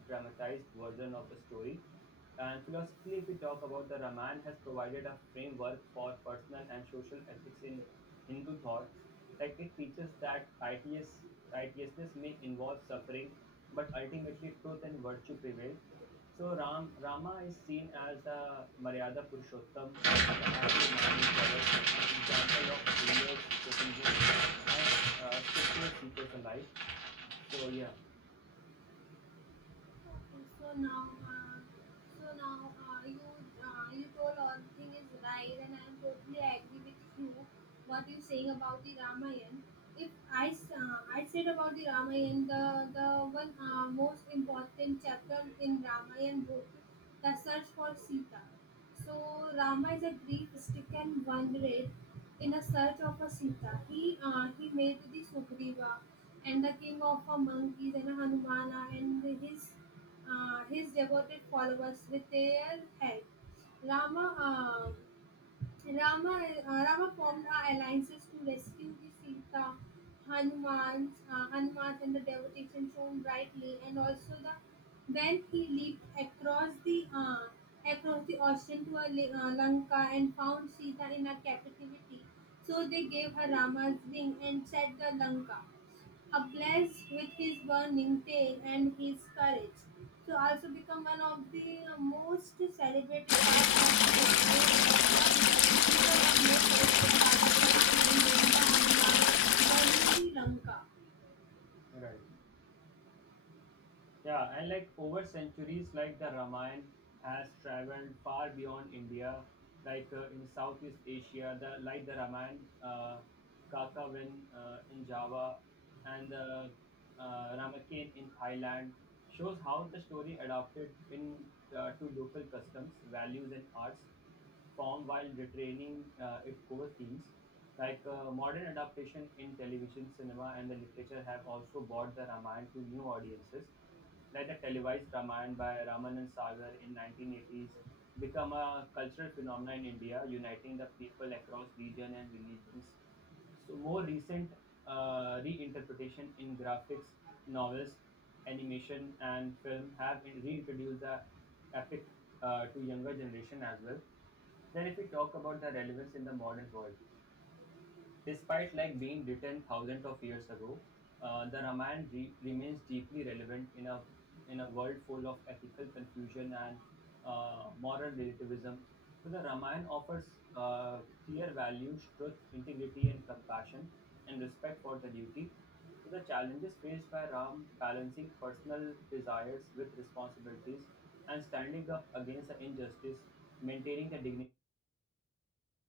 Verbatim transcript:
dramatized version of a story. And philosophically, if we talk about the Ramayana, has provided a framework for personal and social ethics in Hindu thought. Like it teaches that righteous, righteousness may involve suffering, but ultimately truth and virtue prevail. So Ram, Rama is seen as the Maryada Purushottam, the ideal man in Jagat, an example of brilliance, obedience, and uh, spiritual seekers alike. So yeah, Okay, so now, uh, so now uh, you uh, you told all the thing is right, and I totally agree with you. What you saying about the Ramayan? If I s- uh, I said about the Ramayan, the the one uh, most important chapter in Ramayan book, the search for Sita. So Rama is a grief-stricken wanderer in a search of a Sita. He uh, he made the Sugriva and the king of a monkeys and a Hanumana and his uh, his devoted followers with their help. Rama uh, Rama uh, Rama formed uh, alliances to rescue the Sita, Hanuman, uh, Hanuman and the devotees and shown brightly, and also the when he leaped across the uh, across the ocean to a li- uh, Lanka and found Sita in a captivity. So they gave her Rama's ring and set the Lanka ablaze with his burning tail and his courage. So also become one of the most celebrated parts of the people of nature to participate in Devta Hanuman burning the Lanka. right. Yeah, and like over centuries, like the Ramayana has traveled far beyond India. Like uh, in Southeast Asia, the like the Ramayana, uh, Kakawin uh, in Java, and the uh, Ramakin in Thailand shows how the story adapted in uh, to local customs, values, and arts form while retaining uh, its core themes. Like uh, modern adaptation in television, cinema, and the literature have also brought the Ramayana to new audiences, like the televised Ramayana by Ramanand Sagar in nineteen eighties become a cultural phenomenon in India, uniting the people across region and religions. So more recent uh, reinterpretation in graphics, novels, animation, and film have in- reintroduced the epic uh, to younger generation as well. Then, if we talk about the relevance in the modern world, despite like being written thousands of years ago, uh, the Ramayana re- remains deeply relevant in a in a world full of ethical confusion and uh, moral relativism. So the Ramayana offers uh, clear values, truth, integrity, and compassion, and respect for the duty. So the challenges faced by Ram, balancing personal desires with responsibilities, and standing up against the injustice, maintaining the dignity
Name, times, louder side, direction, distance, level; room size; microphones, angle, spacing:
voice 1, 0.1-1.8 2.4-7.3 7.6-7.8 8.3-8.9 9.4-11.2 11.5-13.3 13.7-15.8 16.4-20.0 20.4-21.6 21.9-24.2 24.7-26.7 27.5-28.0 101.9-102.2 104.2-106.9 107.2-109.5 109.8-113.2 113.7-115.6 116.0-116.7 117.2-118.9 119.3-121.4 121.7-124.0 124.8-127.2 127.8-133.6 134.3-137.7 138.2-142.9 143.7-144.5 144.8-147.1 147.5-147.9 148.4-151.2 151.7-152.0 152.4-154.0 154.7-156.9 158.2-160.8 161.2-164.0 164.5-166.8 167.2-168.8 169.2-173.2 173.5-173.9 174.3-175.5 176.0-180.8 181.3-183.2 183.6-184.4, equal, 15° right, 1.4 m, -43 dB
sound 1, 19.9-26.5 26.8-27.7, right 4 dB, 65° right, 1.0 m, -33 dB
voice 2, 30.6-31.6 32.2-33.1 33.6-34.6 35.2-36.6 37.2-37.3 37.9-39.4 40.0-40.1 40.3-46.6 47.2-48.2 49.1-50.4 50.9-51.9 52.4-54.9 55.3-56.0 56.4-59.6 60.3-61.2 61.5-63.2 63.8-64.9 65.9-68.0 68.3-68.9 69.3-69.7 70.3-72.5 72.7-74.5 75.1-77.5 77.8-81.6 81.8-81.9 82.7-85.6 86.3-89.7 90.3-93.2 93.5-95.3 95.7-99.2 99.6-100.8, right 4 dB, 45° right, 0.5 m, -36 dB
Stream / Trickle dribble, 93.3-100.2, left 10 dB, 55° left, 0.3 m, -26 dB
4.4 x 2.8 x 2.6 m
head